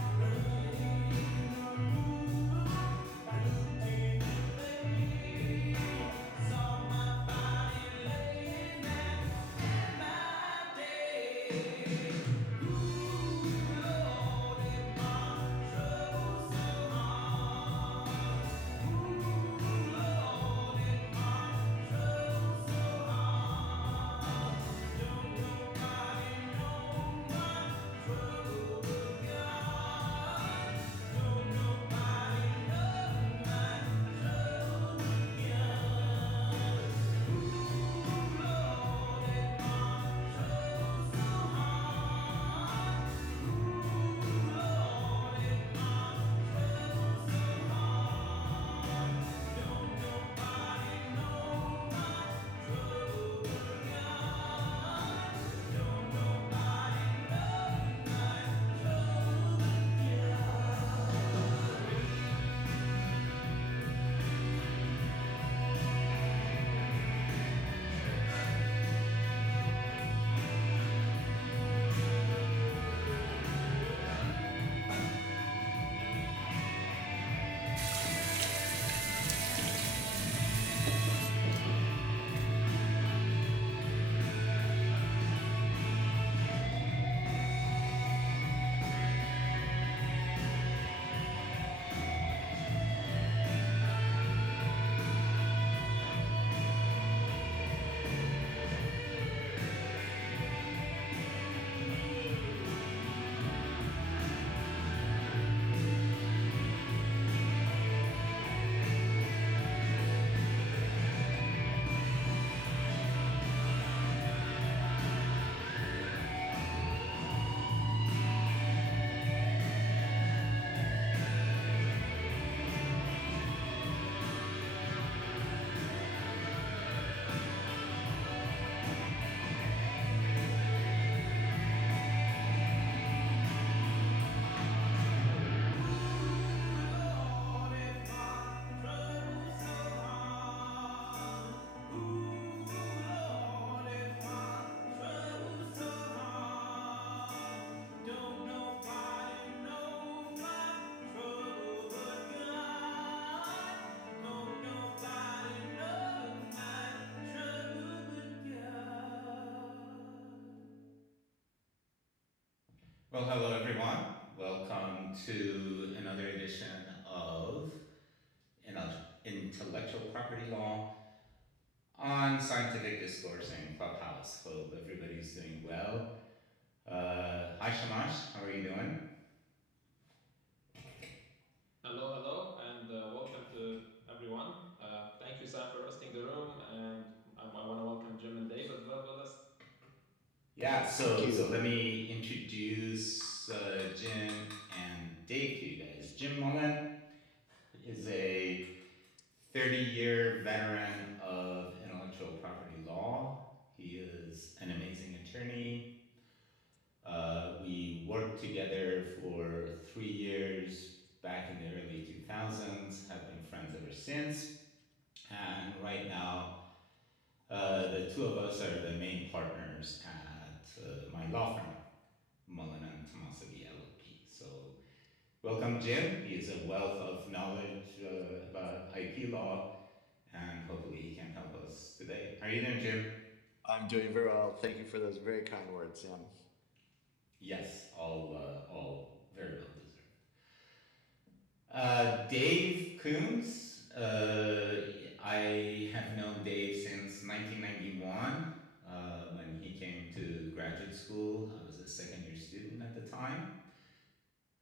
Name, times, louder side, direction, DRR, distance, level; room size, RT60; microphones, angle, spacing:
voice 1, 0.0-160.7 163.1-164.0 164.4-167.7 168.6-168.9 169.2-170.8 172.0-176.0 176.9-178.9 190.6-194.4 194.7-196.8 197.8-198.5 199.5-203.3 203.8-205.8 207.0-209.7 209.9-210.8 211.2-214.4 215.3-216.4 217.5-220.5 220.8-221.7 222.5-223.8 224.4-224.7 225.4-229.6 230.3-233.0 237.4-237.6 237.9-239.0 239.3-239.5 241.7-248.4 248.8-253.4, equal, 5° left, -7 dB, 1.2 m, -35 dB
sound 1, 61.3-63.9 64.2-67.5 67.9-75.6, equal, 65° left, 1.5 m, -51 dB
sound 2, 77.8-82.8, right 7 dB, 50° right, 0.3 m, -39 dB
voice 2, 181.8-189.3, right 1 dB, 35° right, -2 dB, 0.7 m, -45 dB
voice 3, 191.0-191.5 233.6-236.3, left 6 dB, 80° left, 9 dB, 0.3 m, -37 dB
6.1 x 2.9 x 3.0 m, 0.98 s
head